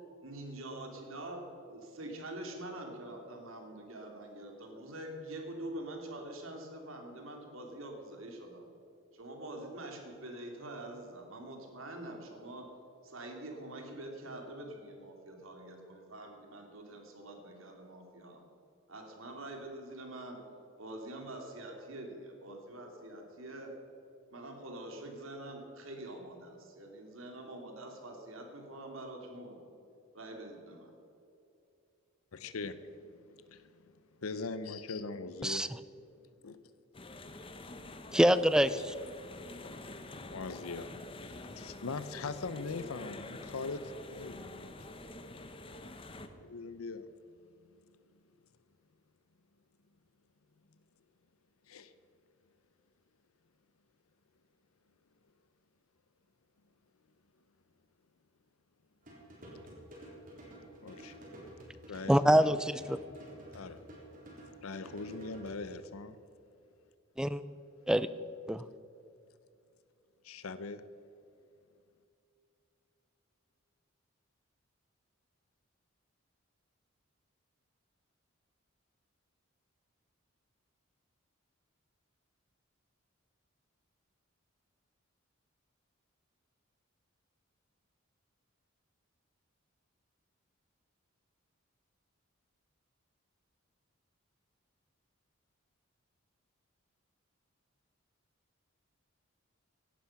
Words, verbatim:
نینجا آتیلا سکلش منم که رفتم محمودو گردن گرفتم. روز یک و دو به من چالش نرسیده فهمیده من تو بازی یاکوزایی شدم. شما بازیت مشکوک به دیتا هستم. من مطمئنم شما سعید یه کمکی بهت کرده بتونی یه مافیا تارگت کنی. فهمیدی من دو ترم صحبت نکرده مافیا هم. حتما رای بده زیر من. بازی هم وصیتیه دیگه. بازی وصیتیه. منم خدا رو شکر ذهنم خیلی آماده است. یعنی ذهنم آماده است وصیت میکنم براتون. رای بدید به من. اوکی. بزنیم ما کردم حضور. کی اقرش؟ مازیار. من حسن نمیفهمم. کارت بیرون بیا. اومد اوکی شد. آره. رای خروج میگم برای عرفان. این غریب شبه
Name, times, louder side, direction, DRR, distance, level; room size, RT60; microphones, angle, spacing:
voice 1, 0.2-1.4 1.7-8.6 9.1-12.6 13.0-18.4 18.9-20.4 20.8-23.7 24.3-29.6 30.1-30.9, right 1 dB, 75° right, 2 dB, 2.7 m, -45 dB
voice 2, 32.3-33.7 34.2-35.7 36.4-36.6 39.9-44.7 46.4-47.0 51.7-51.9 60.8-61.1 61.9-62.5 63.5-63.8 64.6-66.2 70.2-70.8, left 3 dB, 90° left, 13 dB, 0.7 m, -41 dB
sound 1, 36.9-46.3, left 2 dB, 25° left, 0.9 m, -47 dB
voice 3, 38.1-38.9 62.1-63.0 67.2-67.4 67.9-68.1 68.5-68.6, equal, 5° right, 15 dB, 0.4 m, -25 dB
sound 2, 59.0-65.7, right 1 dB, 40° right, 4.0 m, -50 dB
16.5 x 11.5 x 5.9 m, 2.6 s
head